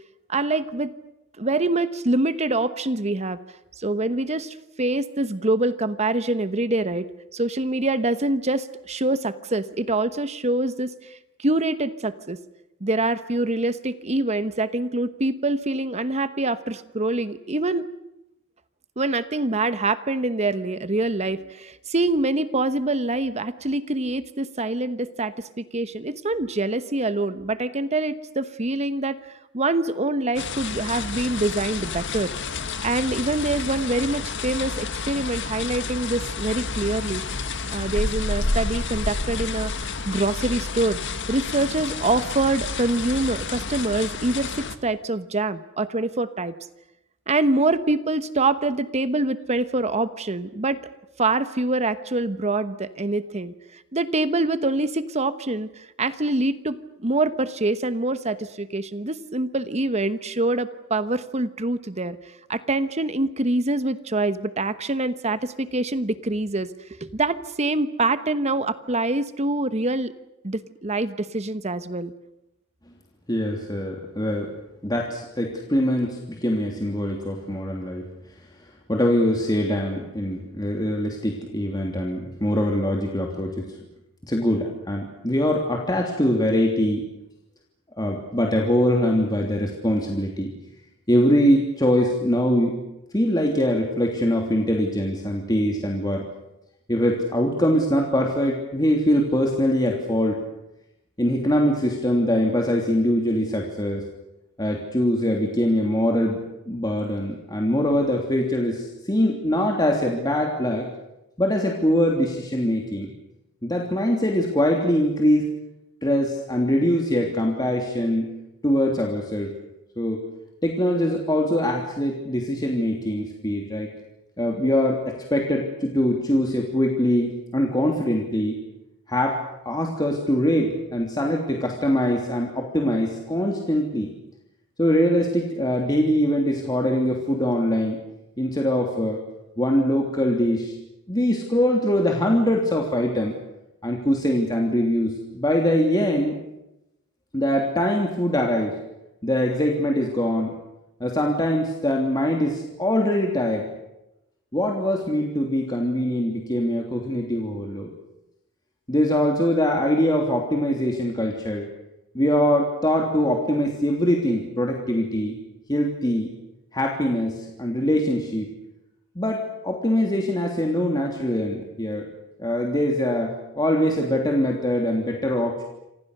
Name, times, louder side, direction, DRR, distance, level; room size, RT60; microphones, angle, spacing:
voice 1, 0.3-0.9 1.4-3.4 3.8-7.1 7.3-12.4 12.8-17.9 19.0-32.3 32.8-37.2 37.7-41.0 41.3-46.5 47.3-50.8 51.2-56.8 57.0-62.2 62.5-66.7 67.0-70.1 70.4-72.1, right 2 dB, 30° right, 13 dB, 1.1 m, -25 dB
sound 1, 30.4-44.8, left 4 dB, 55° left, 1.7 m, -30 dB
voice 2, 73.3-74.5 74.8-78.0 78.9-83.8 84.3-87.1 88.0-90.5 91.1-92.8 93.1-96.3 96.9-100.4 101.2-104.0 104.6-110.9 111.4-113.1 113.6-115.5 116.0-118.3 118.6-119.5 120.0-120.2 120.6-123.9 124.4-128.6 129.1-129.4 129.6-134.1 134.8-138.0 138.4-139.2 139.6-140.7 141.1-143.3 143.8-146.4 147.3-148.7 149.2-150.6 151.0-153.7 154.5-157.9 158.9-161.7 162.1-165.4 165.7-166.3 166.7-168.5 169.1-172.1 172.4-175.6, equal, 20° left, 0 dB, 3.1 m, -23 dB
29.0 x 25.5 x 6.7 m, 0.90 s
head